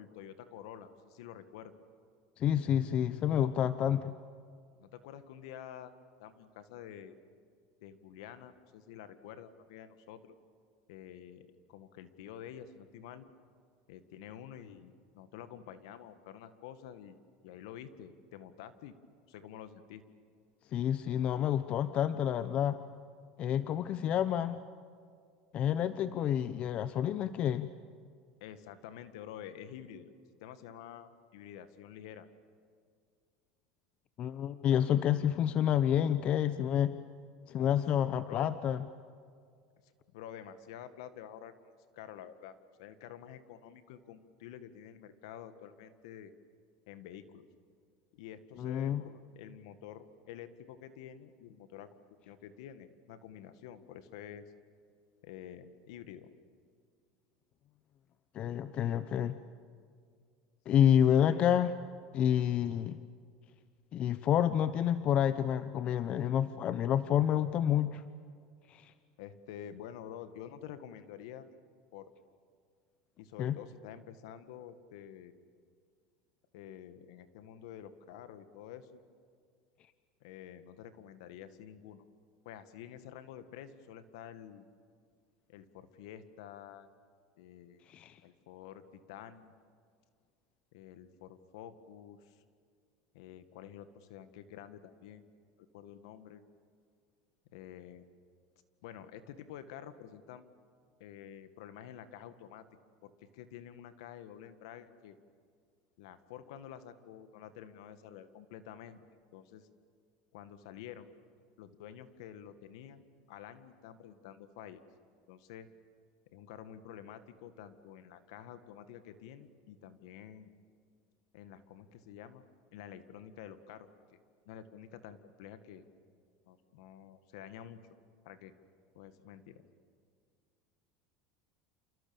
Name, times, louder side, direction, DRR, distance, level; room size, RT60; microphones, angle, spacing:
voice 1, 0.0-1.8 4.8-5.9 6.2-7.2 7.8-10.4 10.9-13.3 13.9-17.2 17.4-18.9 19.3-20.0 28.4-30.1 30.4-32.3 37.6-37.7 38.2-38.5 40.1-41.5 41.9-46.3 46.9-47.5 48.1-51.9 52.2-54.5 55.2-56.3 61.2-61.5 69.2-71.6 71.9-72.1 73.2-75.4 76.5-79.0 80.2-82.0 82.4-84.6 85.5-86.9 87.4-87.8 88.2-89.6 90.7-92.4 93.1-95.3 95.6-96.4 97.5-98.0 98.8-100.4 101.0-102.6 103.0-105.2 106.0-109.0 109.3-109.7 110.3-111.1 111.6-114.8 115.3-115.7 116.3-120.5 121.3-122.4 122.7-123.9 124.4-125.8 126.5-127.8 128.2-128.5 128.9-129.6, left 10 dB, 75° left, 11 dB, 1.8 m, -49 dB
voice 2, 2.4-4.1 20.7-22.8 23.4-24.6 25.5-27.7 34.2-36.9 37.5-38.8 48.6-49.0 58.3-59.4 60.7-61.7 62.1-63.0 63.9-68.0 68.7-68.9 73.4-73.5 87.9-88.2, left 10 dB, 45° left, 13 dB, 0.9 m, -29 dB
29.0 x 28.5 x 7.2 m, 2.1 s
supercardioid pair, 100°, 3 cm